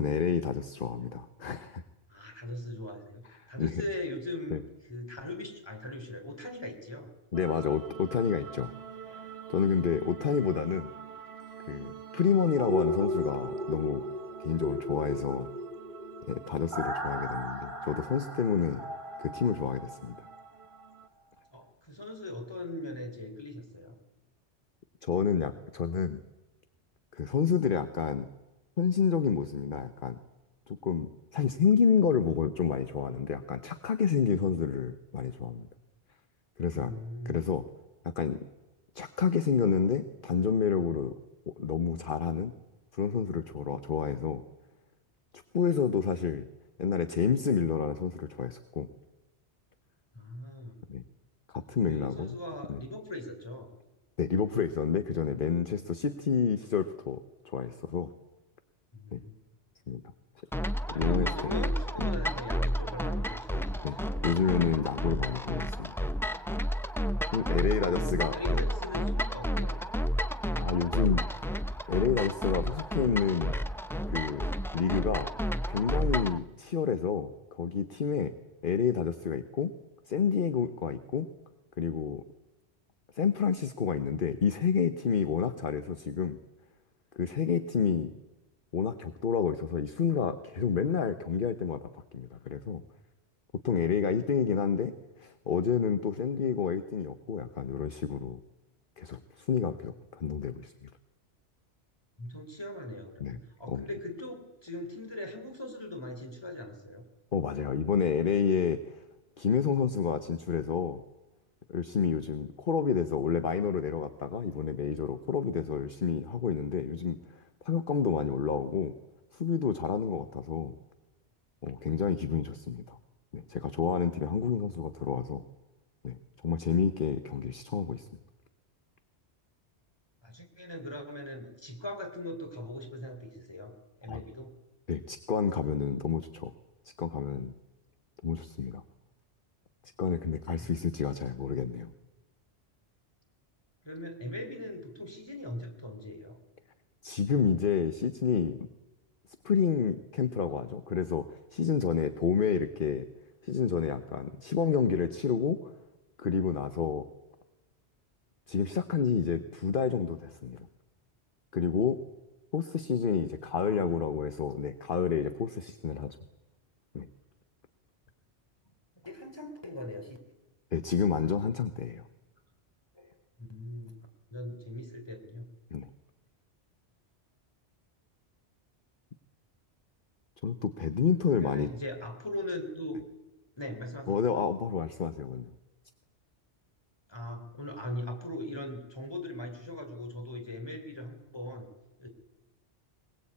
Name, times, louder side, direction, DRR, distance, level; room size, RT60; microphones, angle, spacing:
voice 1, 0.0-1.8 3.3-3.7 4.5-4.6 7.3-8.7 9.1-9.2 9.5-10.9 11.7-14.0 14.4-15.5 16.3-18.8 19.2-20.2 25.0-26.2 27.1-28.3 28.8-30.2 30.7-35.7 36.6-36.9 37.3-37.6 38.0-38.4 38.9-41.1 41.5-42.5 42.9-44.4 45.5-46.5 46.8-48.9 50.9-51.0 51.7-52.4 52.7-52.8 54.2-58.1 59.1-59.2 59.9-60.0 60.9-61.3 62.0-62.1 63.8-64.0 64.2-65.9 67.3-68.4 70.6-71.2 71.9-73.5 74.1-75.3 75.7-78.3 78.6-79.7 80.1-81.3 81.8-82.2 83.2-86.4 87.2-88.1 88.7-92.8 93.6-98.4 99.0-100.9 103.2-103.4 103.7-103.9 107.3-109.0 109.4-111.0 111.7-117.2 117.6-118.9 119.3-120.8 121.6-123.0 123.3-125.4 126.0-126.2 126.4-128.1 134.1-134.2 134.9-136.5 137.0-137.5 138.2-138.8 140.0-141.9 147.0-148.6 149.4-153.1 153.4-155.7 156.2-157.0 158.5-160.7 161.5-162.0 162.5-166.2 166.9-167.1 170.7-172.0 175.7-175.9 180.4-181.7 184.1-185.5, left 6 dB, 50° left, 10 dB, 1.1 m, -29 dB
voice 2, 2.1-4.6 4.9-7.1 21.5-24.0 36.8-37.4 50.1-50.8 51.8-53.7 58.9-59.4 60.9-64.4 67.7-69.8 102.2-107.0 130.2-133.7 134.0-134.5 140.6-140.7 143.8-146.4 163.7-164.4 169.0-170.2 173.0-173.1 173.5-174.0 174.3-175.5 181.2-183.0 183.6-184.2 187.1-191.7 192.0-192.1, left 1 dB, 20° left, 5 dB, 3.4 m, -40 dB
sound 1, 7.3-21.1, right 8 dB, 60° right, 1.7 m, -47 dB
sound 2, 12.6-20.5 20.8-20.9, left 1 dB, 40° right, 2.2 m, -36 dB
sound 3, 60.5-76.4, equal, 5° left, 0.5 m, -31 dB
22.0 x 21.5 x 8.6 m, 1.1 s
omnidirectional pair, 1.2 m